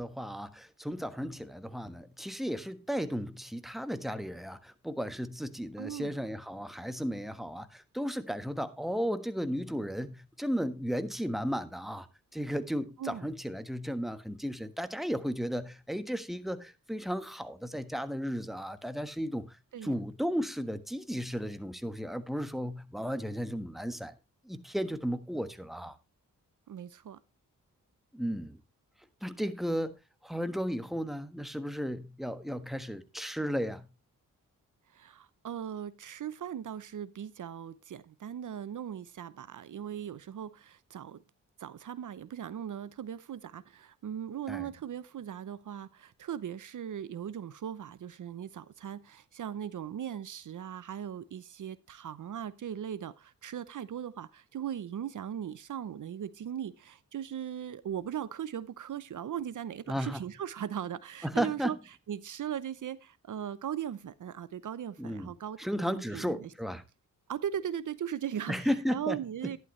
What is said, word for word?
的话啊，从早上起来的话呢，其实也是带动其他的家里人啊，不管是自己的先哦。生也好啊，孩子们也好啊，都是感受到，哦，这个女主人这么元气满满的啊，这个就早哦。上起来就是这么很精神。大家也会觉得，诶，这是一个非常好的在家的日子啊，大家是一种对。主动式的、积极式的这种休息，而不是说完完全全这种懒散，一天就这么过去了啊。没错。嗯，那这个化完妆以后呢，那是不是要要开始吃了呀？呃，吃饭倒是比较简单地弄一下吧，因为有时候早早餐嘛，也不想弄得特别复杂。嗯，如果弄得哎。特别复杂的话，特别是有一种说法，就是你早餐像那种面食啊，还有一些糖啊这一类的，吃得太多的话，就会影响你上午的一个精力。就是我不知道科学不科学啊，忘记在哪个短视频上刷到的，它就是说你吃了这些，呃，高淀粉啊，对，高淀粉，然后嗯，高糖升糖指的这些你的数是吧？啊，对对对对对，就是这个。然后你这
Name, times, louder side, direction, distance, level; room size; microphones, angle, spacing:
voice 1, 0.0-12.1 12.3-24.1 24.4-26.0 28.1-28.6 29.2-30.0 30.2-33.9 44.5-44.7 59.9-60.2 61.2-61.7 65.0-66.8 68.5-69.5, equal, ahead, 1.3 m, -34 dB
voice 2, 5.8-6.1 13.0-13.3 19.7-20.0 26.7-27.2 34.9-41.2 41.6-61.8 62.1-66.5 67.3-69.6, right 9 dB, 65° right, 0.8 m, -39 dB
11.5 x 11.0 x 3.2 m
cardioid pair, 65°, 33 cm